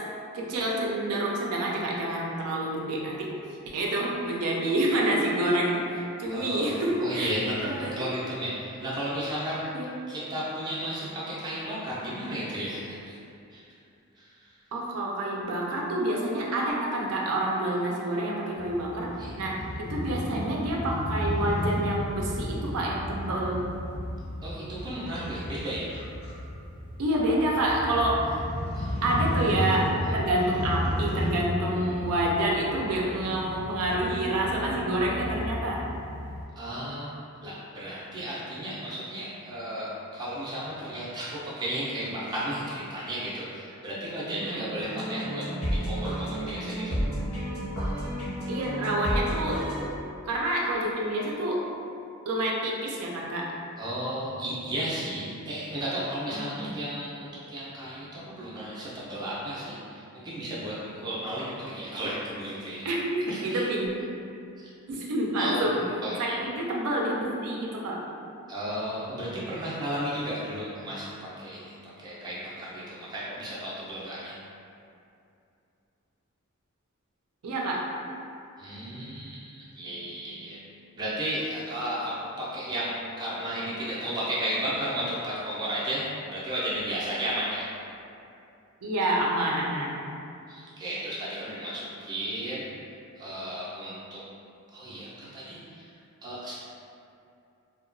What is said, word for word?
kecil cenderung sedang aja Kak, jangan terlalu gede nanti ya itu menjadi nasi goreng cumi. Oh oh iya ya bener bener, kalau gitu ya. Nah kalau misalkan Iya. kita punya nasi pakai kayu bakar gimana itu ya? Oh, kalau kayu bakar tuh biasanya ada tuh kan Kak orang jual nasi goreng yang pakai kayu bakar. Hmm. Nah, itu biasanya dia pakai wajan yang besi itu Kak yang tebel. Oh itu pun ngaruh ya, beda ya? Iya beda Kak. Kalau ada tuh ya tergantung api, tergantung wajan itu biar mempengaruhi rasa nasi gorengnya ternyata. Ah, lah berarti artinya maksudnya eh, kalau misalnya ternyata aku pakainya yang kayak bakar nih ceritanya gitu, berarti wajannya nggak boleh pakai yang buat di momen-momen biasa gitu. Iya, rawannya tuh karena wajan yang biasa tuh lumayan tipis ya kan Kak. Oh i- iya sih, eh nggak tahu kalau misalnya untuk yang untuk yang kayu itu aku belum pernah setebel apa sih. Mungkin bisa buat mukul balik kali ya kalau yang kedua itu ya. Itu pin langsung Oh oh saking itu tebel dia besi gitu Kak. Eh, berarti pernah ngalami juga dulu masih pakai pakai kayu bakar gitu, makanya kok bisa tahu tebel enggaknya. Iya Kak. Hmm, iya iya iya. Iya. Berarti eh, aku pakai yang karena ini tidak mau pakai kayu bakar, mau coba pakai kompor aja. Berarti wajannya biasa aja aman ya. Iya, aman aman. Oke, terus tadi kan dimasukin eh, untuk oh iya kan tadi eh,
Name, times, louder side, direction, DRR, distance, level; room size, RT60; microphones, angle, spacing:
voice 1, 0.3-3.3 3.7-8.1 9.7-9.9 14.7-19.1 19.4-23.6 27.0-28.4 29.0-29.9 30.1-35.8 44.4-44.6 48.5-49.7 50.2-51.7 52.3-53.5 56.3-56.7 62.8-63.9 64.9-65.8 66.2-68.0 77.4-77.8 88.8-90.0, right 1 dB, 80° right, -3 dB, 0.4 m, -28 dB
voice 2, 6.3-9.7 10.1-13.2 13.5-13.6 14.2-14.5 19.2-19.3 24.4-26.0 28.8-28.9 30.0-30.1 36.6-37.1 37.4-45.5 45.8-47.0 53.8-62.9 63.3-63.7 64.6-64.7 65.4-65.7 66.0-66.4 68.5-74.4 78.6-80.6 81.0-86.1 86.3-87.6 90.5-92.6 93.2-94.2 94.7-95.9 96.2-96.6, right 1 dB, 20° right, -8 dB, 0.4 m, -34 dB
Crow / Motorcycle, 18.5-36.4, left 1 dB, 45° left, 0.5 m, -33 dB
sound 1, 44.8-49.9, equal, 75° left, 1.0 m, -31 dB
2.8 x 2.1 x 2.5 m, 2.6 s
head